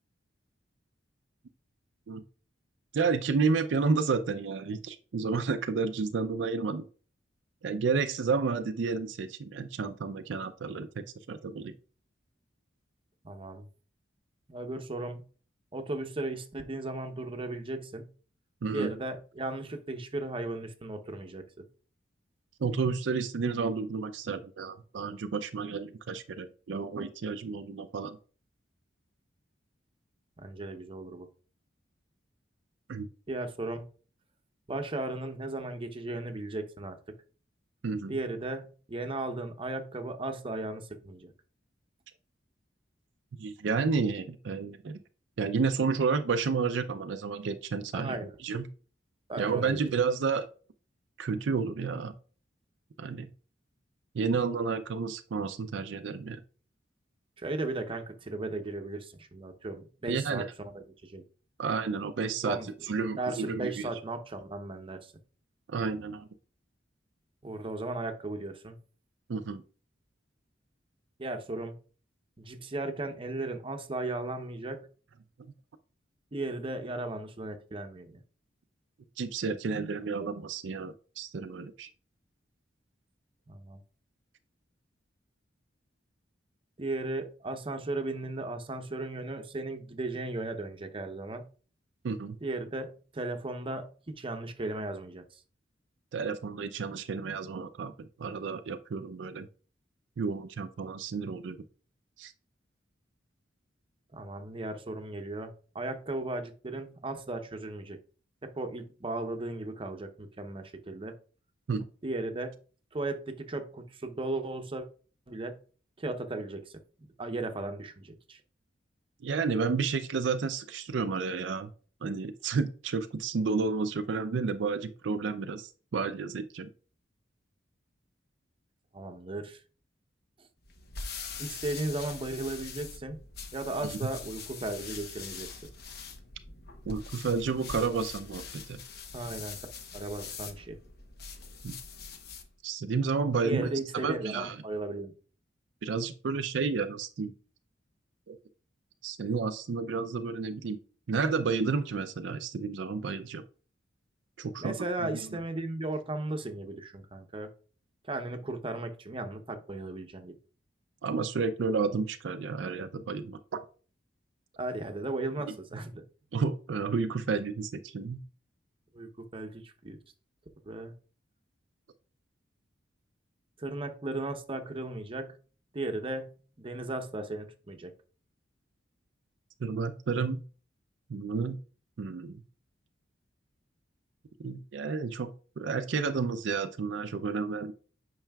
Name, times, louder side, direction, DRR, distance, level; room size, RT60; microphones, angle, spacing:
voice 1, 2.9-6.8 7.6-11.7 18.6-18.9 22.6-28.2 32.9-33.1 37.8-38.2 43.4-45.0 45.4-48.2 48.4-48.7 49.4-50.5 51.2-52.1 53.0-53.3 54.1-56.4 60.1-60.5 61.6-62.6 62.9-63.9 65.7-66.3 69.3-69.6 79.2-81.9 92.0-92.4 96.1-97.9 98.2-99.5 100.2-101.6 102.2-102.3 111.7-111.8 119.2-121.7 122.0-126.7 133.8-134.0 136.9-138.8 141.6-141.8 142.6-143.7 143.9-144.6 145.8-147.3 148.3-148.4 149.0-150.8 151.1-153.4 154.4-154.7 155.0-155.3 161.0-163.6 165.5-165.6 166.3-168.2 179.6-180.4 181.1-181.6 182.0-182.4 184.4-187.7, right 5 dB, 70° right, 9 dB, 0.4 m, -31 dB
voice 2, 13.2-13.7 14.5-15.2 15.7-18.1 18.7-21.6 30.4-31.3 33.3-33.9 34.7-37.0 38.1-41.3 47.9-48.3 49.3-49.8 57.4-61.2 62.4-62.7 63.2-65.1 67.4-68.8 71.2-71.7 72.4-74.9 76.3-78.2 83.5-83.8 86.8-91.5 92.4-95.4 104.1-108.0 108.4-111.1 112.0-112.6 112.9-114.9 115.3-115.6 116.0-118.4 128.9-129.6 130.4-130.5 131.4-133.2 133.5-135.5 139.1-139.6 139.9-140.8 143.4-145.1 154.6-157.5 158.0-160.3 164.6-166.0 168.9-170.0 170.6-170.9 173.6-175.4 175.7-177.9, right 2 dB, 30° right, 6 dB, 0.7 m, -36 dB
sound 1, 130.6-142.5, left 5 dB, 60° left, 0.9 m, -43 dB
8.9 x 5.5 x 2.3 m, 0.39 s
head